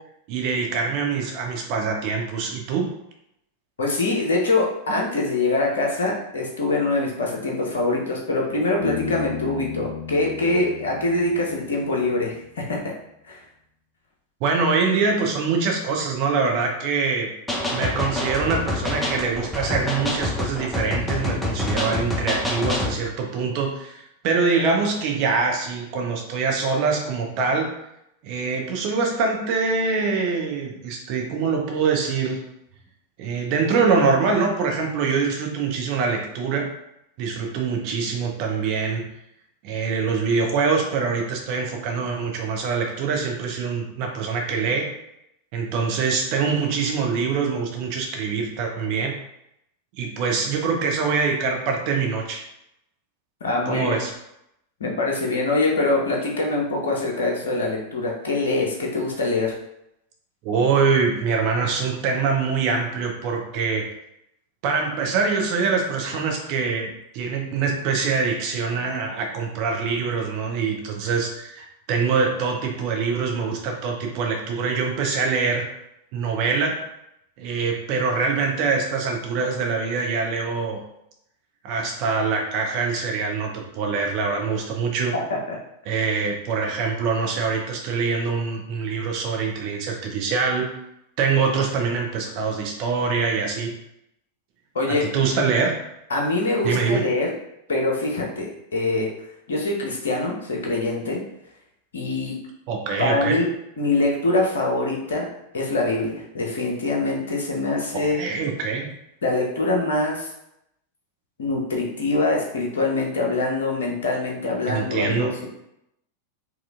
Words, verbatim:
y dedicarme a mis a mis pasatiempos, ¿y tú? Pues sí, de hecho, antes de llegar a casa estuve en uno de mis pasatiempos favoritos, pero primero platícame tú, Vito, ¿qué, qué, a qué dedicas el tiempo libre? Bueno, hoy en día, pues, son muchas cosas, ¿no? La verdad que me considero una persona que le gusta hacer muchas cosas diferentes, me considero alguien creativo hasta cierto punto, pero digamos que ya así, cuando estoy a solas como tal, eh, pues soy bastante, este, ¿cómo lo puedo decir? Eh, dentro de lo normal, ¿no? Por ejemplo, yo disfruto muchísimo la lectura, disfruto muchísimo también eh, los videojuegos, pero ahorita estoy enfocándome mucho más a la lectura. Siempre he sido un- una persona que lee, entonces tengo muchísimos libros, me gusta mucho escribir también, y pues yo creo que a eso voy a dedicar parte de mi noche. Ah, muy ¿Cómo bien, ves? me parece bien. Oye, pero platícame un poco acerca de esto de la lectura. ¿Qué lees? ¿Qué te gusta leer? Uy, mi hermano, es un tema muy amplio porque, para empezar, yo soy de las personas que tienen una especie de adicción a, a comprar libros, ¿no? Y entonces tengo de todo tipo de libros, me gusta todo tipo de lectura. Yo empecé a leer novela, eh, pero realmente a estas alturas de la vida ya leo hasta la caja del cereal, no te puedo leer, la verdad me gusta mucho. Eh, por ejemplo, no sé, ahorita estoy leyendo un, un libro sobre inteligencia artificial. Tengo otros también empezados de historia y así. ¿A ti te Oye, gusta leer? a mí me Dime, gusta dime. leer, pero fíjate, eh, yo soy cristiano, soy creyente, y Ok, ok, para mí mi lectura favorita es la Biblia. Definitivamente se me ok, hace ok. la lectura más nutritiva, espiritualmente hablando, mentalmente hablando, Entiendo. digo, sí.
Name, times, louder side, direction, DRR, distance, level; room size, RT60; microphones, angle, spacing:
voice 1, 0.3-2.9 14.4-17.3 17.7-27.8 28.2-32.4 33.2-36.7 37.2-39.0 39.6-44.9 45.5-49.1 50.0-52.4 53.6-54.1 60.4-63.9 64.6-66.9 67.1-75.7 76.1-76.9 77.4-80.8 81.6-85.1 85.9-90.7 91.2-93.7 94.9-95.8 96.6-97.1 102.7-103.4 108.1-108.9 114.7-115.3, right 5 dB, 45° right, 1 dB, 0.8 m, -24 dB
voice 2, 3.8-12.9 13.3-13.4 53.4-54.0 54.8-59.6 85.3-85.6 94.7-95.1 96.1-97.3 97.7-99.1 99.5-101.2 101.9-102.4 103.0-103.5 103.8-105.3 105.5-108.2 109.2-110.3 111.4-115.5, left 2 dB, 65° left, -1 dB, 1.0 m, -24 dB
Bass guitar, 8.8-12.3, left 6 dB, 90° left, 0.7 m, -34 dB
sound 1, 17.5-23.0, left 1 dB, 10° left, 0.8 m, -26 dB
4.8 x 2.9 x 2.5 m, 0.81 s
figure-of-eight pair, 90°, 0 cm